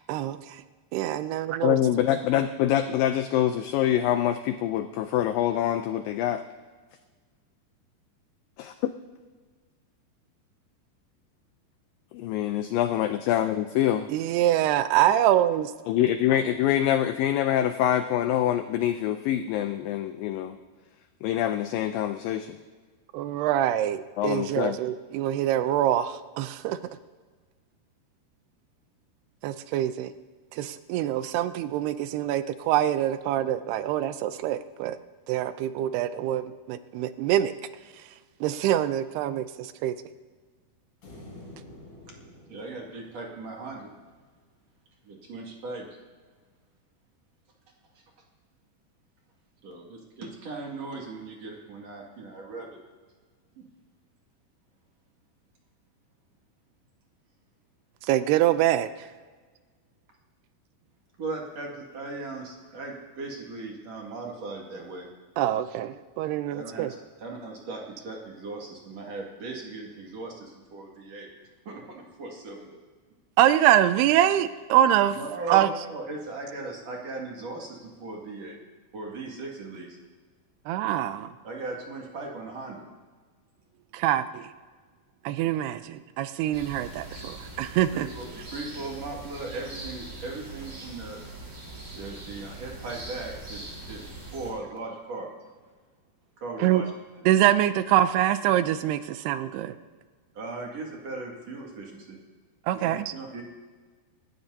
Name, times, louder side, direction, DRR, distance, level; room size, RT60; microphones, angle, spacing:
voice 1, 0.1-0.6 0.9-1.8 14.1-15.7 23.1-26.8 29.4-30.1 30.5-35.0 35.3-37.5 38.4-40.0 58.0-59.1 65.4-66.9 73.4-75.2 75.5-75.7 80.7-81.3 83.9-84.5 85.3-88.1 96.6-96.8 97.3-99.8 102.7-103.1, right 12 dB, 85° right, 12 dB, 2.6 m, -24 dB
voice 2, 1.6-6.4 8.6-8.9 12.1-14.1 15.9-20.6 21.2-22.6 24.2-24.8, left 11 dB, 85° left, 8 dB, 2.0 m, -25 dB
sound 1, 41.0-44.4, left 1 dB, 50° left, 5.4 m, -49 dB
voice 3, 42.5-43.9 45.0-45.9 47.9-48.0 49.6-52.8 53.6-53.7 61.2-65.1 66.5-66.9 67.2-71.3 71.6-72.8 75.1-78.6 78.9-80.0 81.4-82.8 87.9-91.2 91.9-95.6 96.4-96.9 100.3-102.2 102.7-103.4, right 3 dB, 45° right, -1 dB, 2.8 m, -38 dB
sound 2, 86.5-94.5, right 2 dB, 30° right, 4.2 m, -42 dB
26.5 x 13.0 x 2.8 m, 1.4 s
omnidirectional pair, 4.7 m